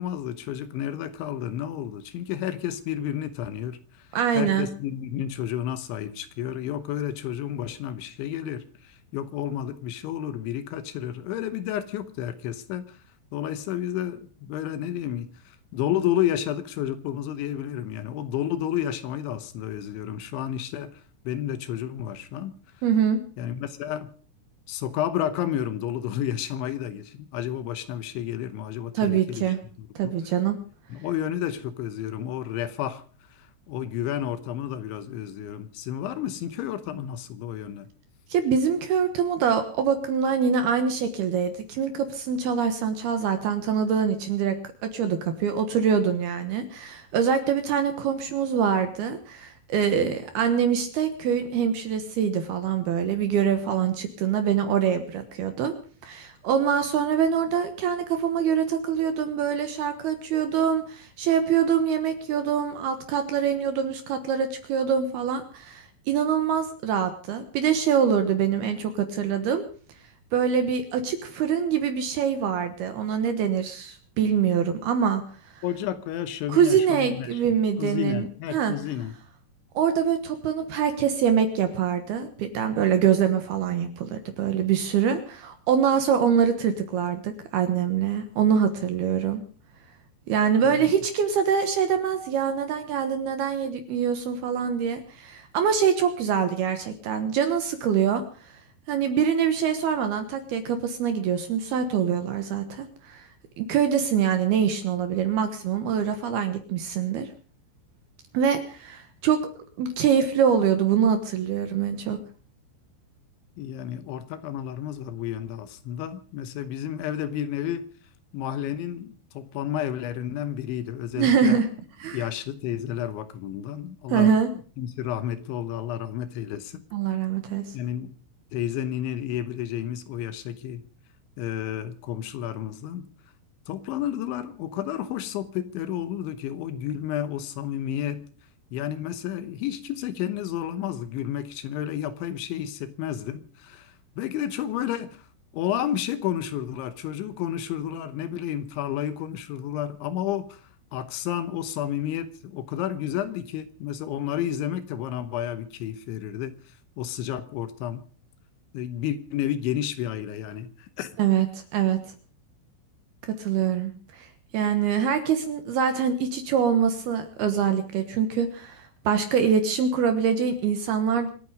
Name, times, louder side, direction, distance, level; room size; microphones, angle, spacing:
voice 1, 0.0-4.1 4.3-13.0 13.3-22.5 23.4-24.1 24.7-30.1 30.9-33.0 33.3-37.9 75.6-77.4 77.8-79.1 90.6-90.9 113.6-117.8 118.3-121.6 122.1-124.3 124.8-126.8 127.7-128.1 128.5-130.8 131.4-133.1 133.7-138.2 138.7-145.2 145.5-158.0 158.7-161.2, left 11 dB, 75° left, 3.1 m, -31 dB
voice 2, 4.1-4.7 22.8-23.2 28.9-29.6 30.0-30.6 38.3-55.7 56.0-69.6 70.3-75.2 75.6-75.7 76.5-78.7 79.8-89.4 90.3-98.2 98.5-98.6 98.9-103.3 103.6-107.3 108.3-109.4 109.8-112.2 121.2-121.7 122.0-122.3 124.1-124.5 126.9-127.7 161.2-162.0 163.4-164.3 164.5-171.3, right 7 dB, 65° right, 2.7 m, -24 dB
26.5 x 9.2 x 5.1 m
omnidirectional pair, 5.8 m